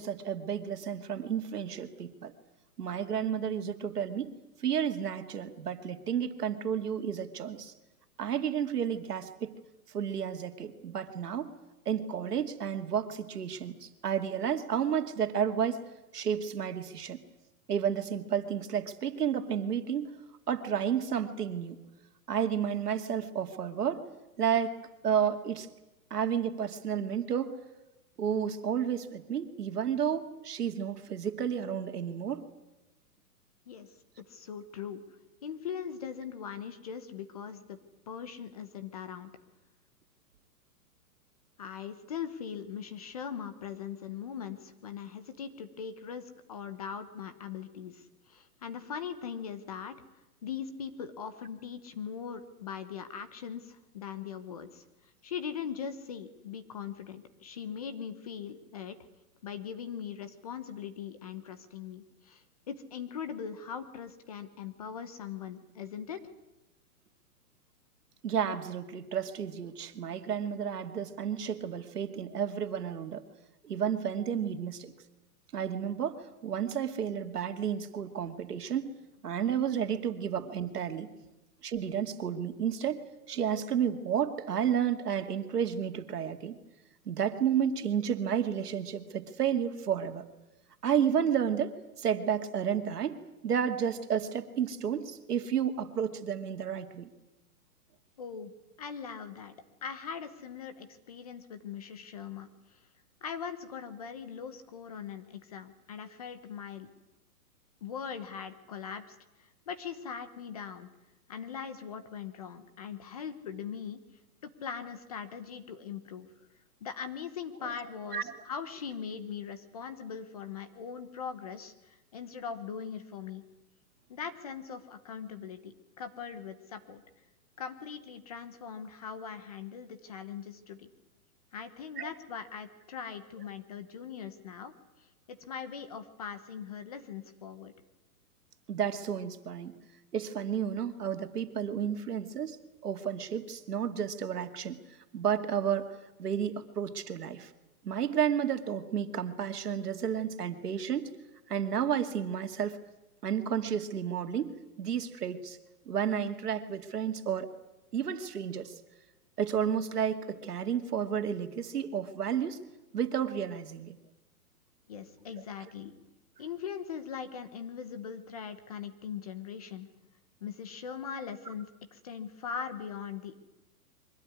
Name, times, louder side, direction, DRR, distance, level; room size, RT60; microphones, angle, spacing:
voice 1, 0.0-2.3 2.8-4.3 4.6-7.7 8.2-9.5 9.9-11.5 11.9-15.8 16.1-17.2 17.7-20.1 20.5-21.8 22.3-24.0 24.4-25.7 26.1-27.6 28.2-32.4 68.2-73.2 73.6-74.9 75.5-78.9 79.2-81.1 81.6-83.0 83.3-86.6 87.1-90.2 90.8-93.2 93.4-97.1 117.6-117.7 118.1-118.2 132.0-132.1 138.7-139.7 140.1-142.6 142.8-144.8 145.1-145.8 146.2-147.5 147.8-151.1 151.5-152.8 153.2-154.5 154.8-155.6 155.9-157.5 157.9-158.8 159.4-162.6 162.9-164.0 165.4-165.5, right 8 dB, 80° right, 7 dB, 2.4 m, -31 dB
voice 2, 34.3-35.0 35.4-37.8 38.1-39.3 41.6-50.0 50.4-54.8 55.2-59.0 59.4-66.2 98.2-98.5 98.8-99.5 99.8-102.8 103.2-106.9 107.8-110.9 111.3-114.0 114.4-116.3 116.8-123.4 124.1-127.0 127.6-130.9 131.5-134.7 135.0-137.7 164.9-166.0 166.4-169.9 170.4-173.4, left 7 dB, 25° left, 11 dB, 1.0 m, -40 dB
23.5 x 17.5 x 9.6 m, 1.0 s
hypercardioid pair, 175°, 46 cm